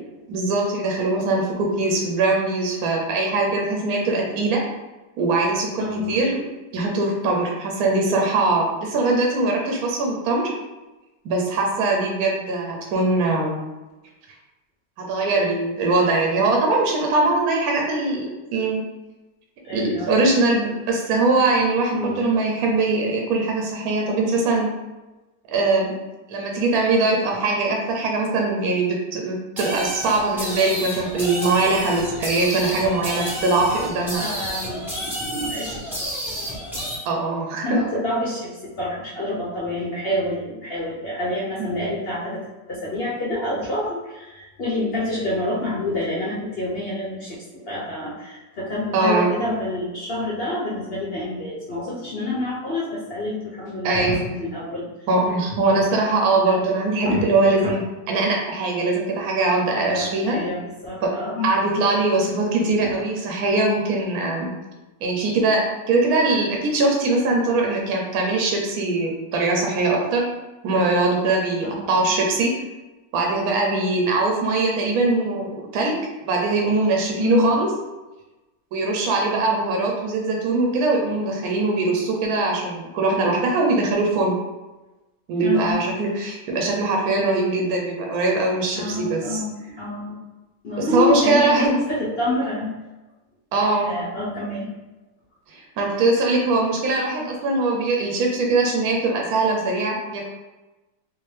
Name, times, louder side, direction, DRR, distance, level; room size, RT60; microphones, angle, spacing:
voice 1, 0.3-4.6 5.2-6.4 6.7-10.5 11.2-13.6 15.0-18.8 19.7-24.7 25.5-25.9 26.3-34.2 37.0-37.8 41.6-41.7 48.9-49.3 53.8-54.1 55.1-57.8 58.1-60.4 61.0-61.1 61.4-64.5 65.0-70.3 70.6-72.5 73.1-75.9 76.3-77.7 78.7-84.4 85.3-89.4 90.8-91.8 93.5-93.9 95.5-100.3, right 3 dB, 65° right, 0 dB, 1.0 m, -21 dB
voice 2, 5.8-6.2 19.6-20.2 21.9-22.3 34.2-36.0 37.6-38.5 38.8-42.4 42.7-47.4 47.6-54.9 56.5-56.6 57.0-57.2 57.5-57.7 59.7-61.8 71.6-72.1 77.2-77.5 85.4-85.9 88.7-90.2 90.6-92.7 93.7-94.7, left 2 dB, 60° left, -6 dB, 0.6 m, -27 dB
sound 1, 29.6-37.0, equal, 5° right, 0.4 m, -30 dB
3.7 x 2.6 x 3.2 m, 1.1 s
omnidirectional pair, 1.9 m